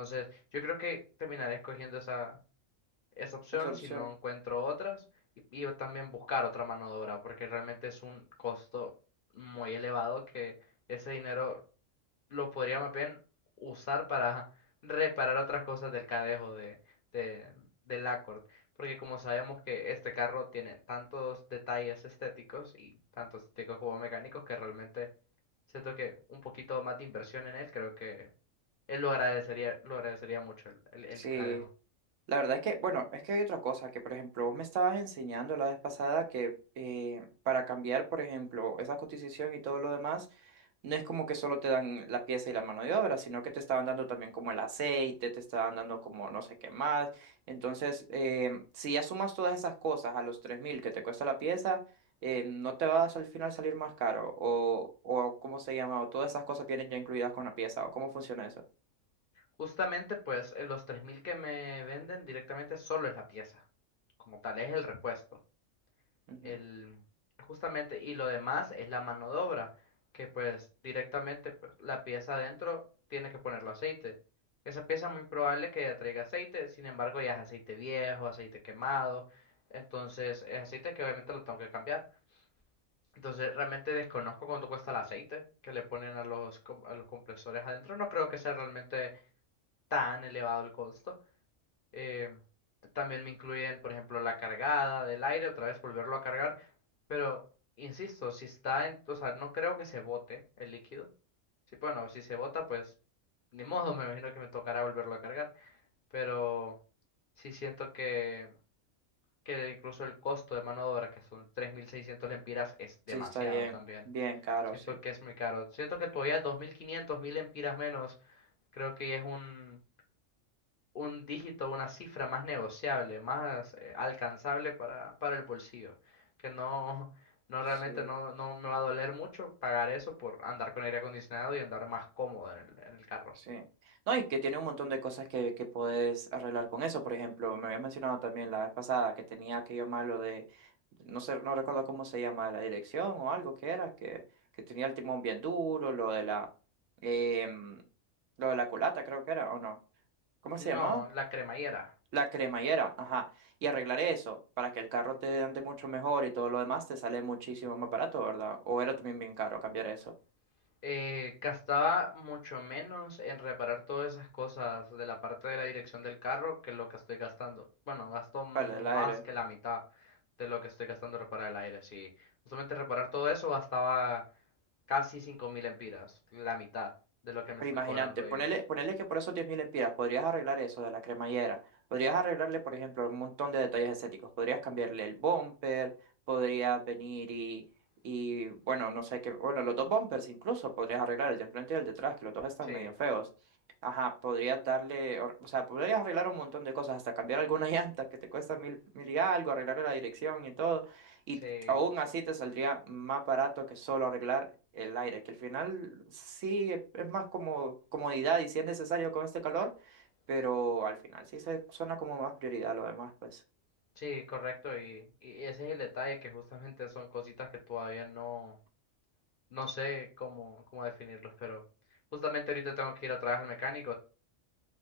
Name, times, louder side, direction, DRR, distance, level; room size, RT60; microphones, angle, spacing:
voice 1, 0.0-2.4 3.2-5.0 5.5-8.9 9.3-10.5 10.9-11.6 12.3-13.2 13.6-14.4 14.8-16.8 17.1-22.9 23.2-25.1 25.8-28.3 28.9-31.7 59.6-63.6 64.3-65.2 66.4-67.0 67.5-69.7 70.2-72.8 73.1-74.1 74.7-79.4 79.7-82.0 83.2-89.2 89.9-91.1 91.9-92.4 92.9-96.7 97.1-97.4 97.8-101.1 101.8-102.9 103.5-105.7 106.1-106.7 107.4-108.5 109.5-114.0 114.9-118.4 118.7-119.8 120.9-127.1 127.5-133.3 150.6-151.9 160.8-174.2 174.9-176.9 177.2-178.4 192.7-192.9 201.4-201.7 214.0-218.6 219.5-221.6 222.1-223.9, left 5 dB, 55° left, 2 dB, 0.7 m, -37 dB
voice 2, 3.6-4.0 31.2-31.6 32.3-40.2 40.8-51.8 52.2-58.5 66.3-66.6 113.1-113.7 114.0-115.0 127.9-128.1 133.5-133.6 134.1-140.7 141.1-144.2 144.7-146.5 147.0-147.8 148.4-149.8 150.4-151.0 152.1-153.2 153.6-160.1 168.5-169.2 177.6-181.6 181.9-184.1 184.4-185.9 186.3-187.6 188.0-193.3 193.8-198.1 198.3-201.4 201.7-204.5 204.7-210.0 210.3-213.4, right 5 dB, 85° right, 5 dB, 1.0 m, -34 dB
3.5 x 2.2 x 2.5 m, 0.33 s
omnidirectional pair, 1.3 m